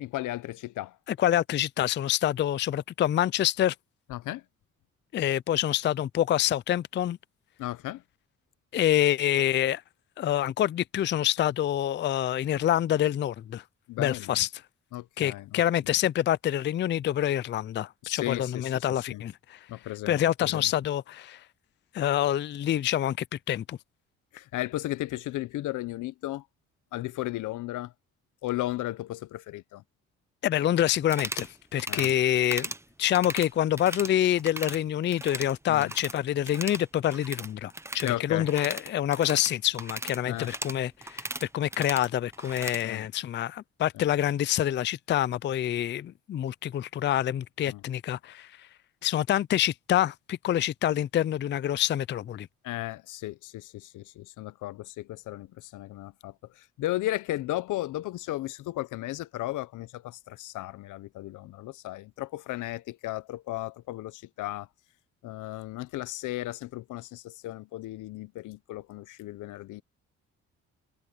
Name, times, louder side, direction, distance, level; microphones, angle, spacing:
voice 1, 0.0-1.0 4.1-4.4 7.6-8.0 13.9-14.4 14.9-15.6 18.0-19.2 19.7-20.7 24.3-26.4 26.9-27.9 28.4-29.8 31.9-32.1 35.7-35.9 38.0-38.5 40.2-40.5 42.8-43.1 43.9-44.0 47.7-47.8 52.6-64.7 65.2-69.8, left 16 dB, 85° left, 0.8 m, -35 dB
voice 2, 1.1-3.7 5.1-7.2 8.7-9.8 10.2-13.6 14.0-14.5 15.2-19.6 20.1-21.4 21.9-23.8 30.4-32.7 33.0-48.5 49.0-52.5, left 11 dB, 40° left, 0.4 m, -26 dB
sound 1, 31.0-31.5 31.8-32.1 32.4-32.8 33.1-34.1 34.4-34.8 35.1-36.2 36.4-42.8, right 2 dB, 10° right, 0.9 m, -37 dB
cardioid pair, 90°, 30 cm